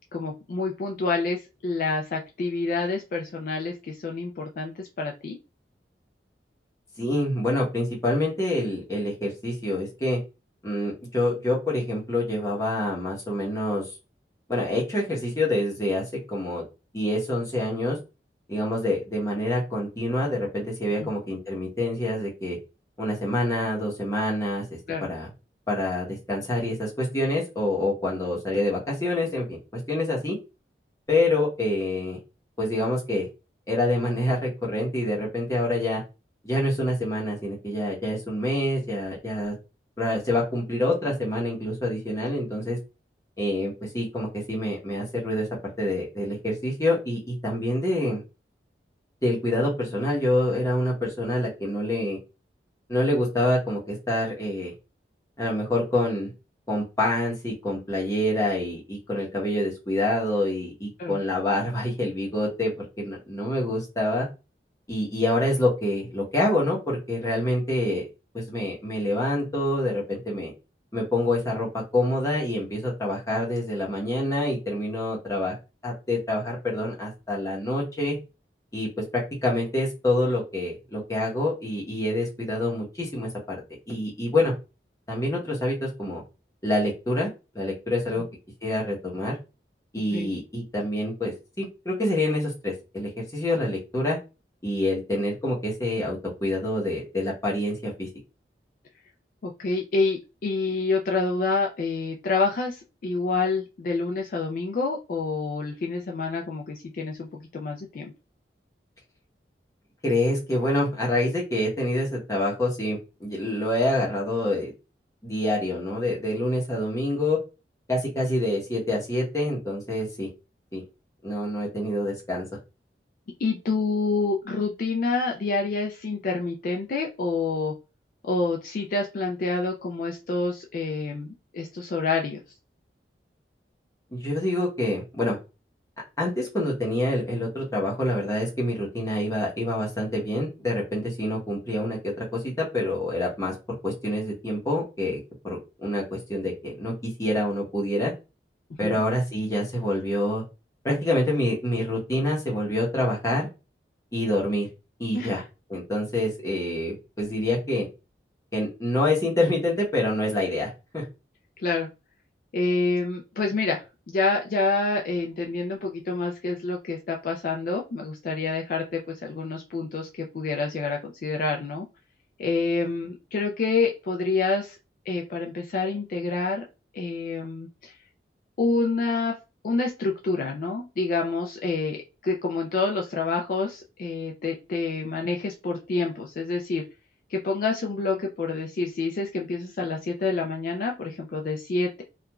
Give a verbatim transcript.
como muy puntuales las actividades personales que son importantes para ti? Sí, bueno, principalmente el el ejercicio. Es que, mm, yo yo, por ejemplo, llevaba más o menos bueno, he hecho ejercicio desde hace como diez once años, digamos, de de manera continua. De repente, sí había como que intermitencias de que una semana, dos semanas, este, Claro. para para descansar y esas cuestiones, o o cuando salía de vacaciones, en fin, cuestiones así. Pero, eh, pues, digamos que era de manera recurrente y de repente ahora ya ya no es una semana, sino que ya ya es un mes, ya ya ra se va a cumplir otra semana incluso adicional. Entonces, eh, pues sí, como que sí me me hace ruido esa parte de del ejercicio y y también de del cuidado personal. Yo era una persona a la que no le no le gustaba como que estar, eh, a lo mejor con con pants y con playera y y con el cabello descuidado y y Claro. con la barba y el bigote, porque no no me gustaba. Y y ahora es lo que lo que hago, ¿no? Porque realmente, pues, me me levanto, de repente me me pongo esa ropa cómoda y empiezo a trabajar desde la mañana y termino traba ah, de trabajar, perdón, hasta la noche. Y, pues, prácticamente es todo lo que lo que hago y y he descuidado muchísimo esa parte. Y y bueno, también otros hábitos como la lectura, la lectura es algo que quisiera retomar Sí. y y también, pues sí, creo que serían esos tres: el ejercicio, la lectura y el tener como que ese autocuidado de de la apariencia física. Okey, ey, y otra duda, eh, ¿trabajas igual de lunes a domingo o el fin de semana como que sí tienes un poquito más de tiempo? ¿Crees que? Bueno, a raíz de que he tenido ese trabajo, sí, y lo he agarrado, eh, diario, ¿no? De de lunes a domingo, casi, casi de siete a siete. Entonces sí, sí, no no he tenido descanso. ¿Y y tu rutina diaria es intermitente o o sí te has planteado como estos, em, estos horarios? Yo digo que, bueno, a antes cuando tenía el el otro trabajo, la verdad es que mi rutina iba iba bastante bien. De repente sí no cumplía una que otra cosita, pero era más por cuestiones de tiempo que que por una cuestión de que no quisiera o no pudiera. Pero Ujú. ahora sí ya se volvió prácticamente mi mi rutina se volvió trabajar y dormir, y ya. Entonces, eh, pues diría que que no es intermitente, pero no es la idea. Claro. Em, pues mira, ya ya entendiendo un poquito más qué es lo que está pasando, me gustaría dejarte, pues, algunos puntos que pudieras llegar a considerar, ¿no? Em, creo que podrías, eh, para empezar, integrar, em, una una estructura, ¿no? Digamos, eh, que como en todos los trabajos, eh, te te manejes por tiempos, es decir, que pongas un bloque por decir, si dices que empiezas a las siete de la mañana, por ejemplo, de siete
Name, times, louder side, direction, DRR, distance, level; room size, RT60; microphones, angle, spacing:
voice 1, 0.1-5.4 21.0-21.1 24.9-25.1 61.0-61.2 90.1-90.3 99.4-108.1 123.4-127.7 128.2-132.4 148.8-149.0 155.1-155.3 161.6-161.9 162.5-171.9 172.4-174.8 175.1-176.6 176.9-178.0 178.6-179.3 179.6-186.8 187.3-192.0, left 3 dB, 50° left, 0 dB, 0.3 m, -27 dB
voice 2, 7.0-10.2 10.6-13.9 14.5-16.6 16.9-18.0 18.5-22.6 23.0-25.3 25.7-29.6 29.9-30.4 31.1-32.2 32.6-33.3 33.7-36.0 36.4-39.5 40.0-42.8 43.4-45.5 45.8-48.2 49.2-52.2 52.9-54.7 55.4-56.3 56.7-64.3 64.9-68.1 68.3-70.5 70.9-71.7 71.9-75.5 75.8-78.2 78.7-78.9 79.4-83.6 83.9-84.5 85.1-86.2 86.6-87.3 87.5-88.2 88.6-89.4 89.9-94.2 94.6-98.1 110.0-114.7 115.2-117.4 117.9-120.3 120.7-120.8 121.2-122.5 134.1-135.4 136.2-143.5 143.8-145.2 145.4-148.1 148.8-150.4 150.8-153.5 154.1-154.7 155.0-155.4 155.7-157.9 158.5-161.0, left 1 dB, 20° left, -4 dB, 0.9 m, -26 dB
2.9 x 2.4 x 2.2 m, 0.29 s
head